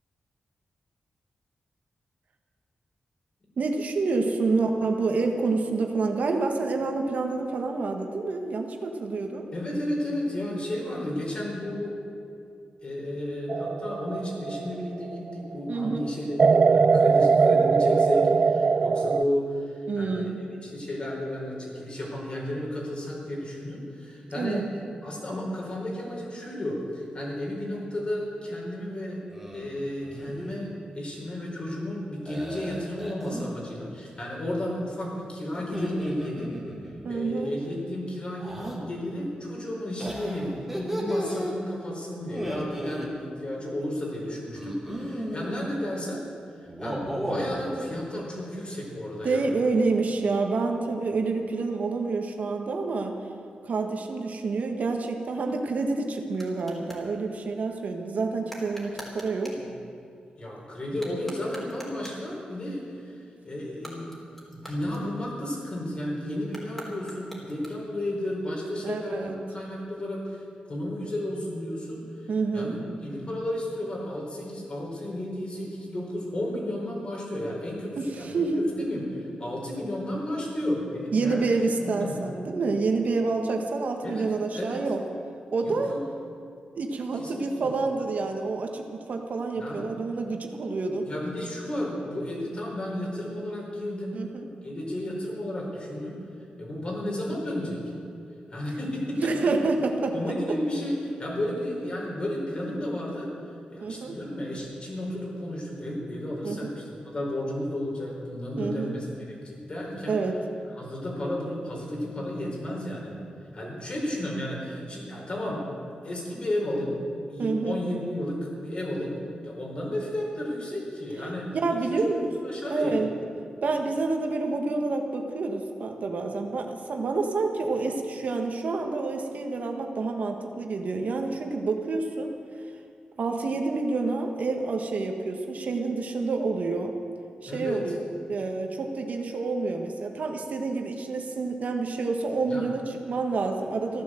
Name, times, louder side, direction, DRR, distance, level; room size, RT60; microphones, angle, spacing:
voice 1, 3.6-9.5 15.7-16.1 19.9-20.5 24.3-24.7 37.0-37.5 49.2-53.2 53.6-59.5 68.8-69.3 72.3-72.8 77.9-78.6 81.1-85.0 85.5-85.9 86.7-91.1 94.1-94.5 99.2-100.3 103.8-104.1 106.4-106.7 108.6-108.9 110.1-110.4 113.6-113.7 117.4-117.8 121.5-123.1 123.6-132.3 133.2-136.9 137.4-138.0 138.3-144.0, right 3 dB, 65° right, 3 dB, 1.5 m, -28 dB
voice 2, 9.5-11.9 12.8-20.3 20.6-24.6 25.0-29.2 29.5-36.5 37.1-46.3 46.6-49.5 59.6-59.7 60.4-63.1 63.4-64.1 64.5-70.4 70.7-72.0 72.5-82.2 84.0-84.2 84.5-84.8 85.6-86.0 87.1-87.7 89.6-89.9 90.9-94.3 94.6-96.2 96.6-97.9 98.5-99.5 100.1-103.3 103.7-110.2 110.8-113.1 113.5-115.6 116.0-117.0 117.3-119.1 119.4-121.5 121.8-122.0 122.4-122.9 137.5-137.8 142.5-142.7, left 1 dB, 40° left, -2 dB, 4.8 m, -33 dB
sound 1, 13.5-15.3 16.4-19.2, right 5 dB, 45° right, 0.3 m, -21 dB
sound 2, 29.3-29.7 30.0-30.5 32.3-33.5 35.6-37.0 38.4-38.8 40.0-41.5 42.3-43.1 44.5-45.6 46.6-47.6, equal, 5° right, 2.8 m, -34 dB
sound 3, 55.6-57.1 58.4-59.7 60.9-62.3 63.7-65.5 66.4-68.1, equal, 10° left, 3.7 m, -45 dB
15.0 x 11.5 x 7.8 m, 2.5 s
wide cardioid pair, 100°, 3 cm